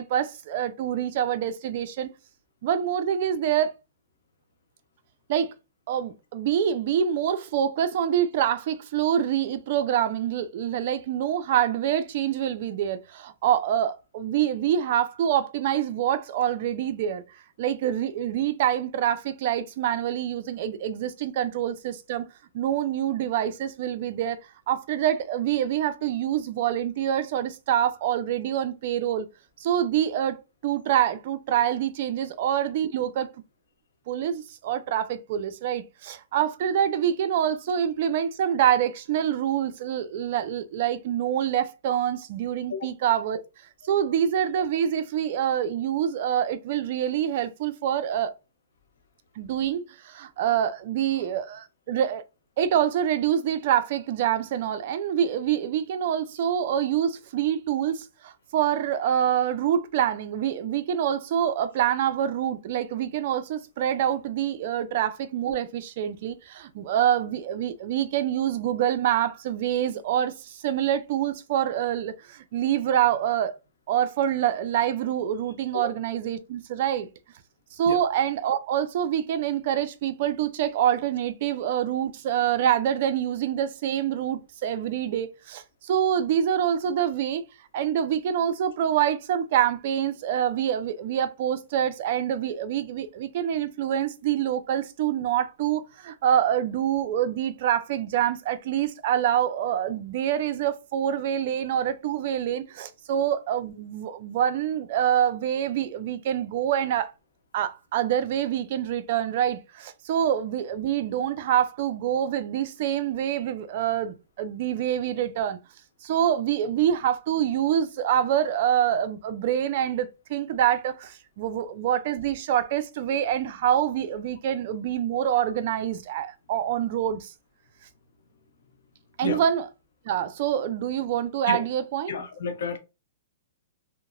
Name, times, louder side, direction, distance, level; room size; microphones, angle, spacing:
voice 1, 0.0-2.1 2.6-3.7 5.3-5.5 5.9-17.2 17.6-22.3 22.5-24.4 24.7-29.3 29.6-30.4 30.6-33.3 34.1-43.4 43.9-48.3 49.4-52.2 52.6-73.5 73.9-77.1 77.7-87.4 87.7-107.1 107.5-115.6 116.0-127.3 129.2-129.7 130.0-132.1, right 10 dB, 50° right, 0.4 m, -26 dB
voice 2, 132.1-132.8, left 4 dB, 70° left, 0.6 m, -31 dB
2.8 x 2.0 x 2.5 m
hypercardioid pair, 145°, 0 cm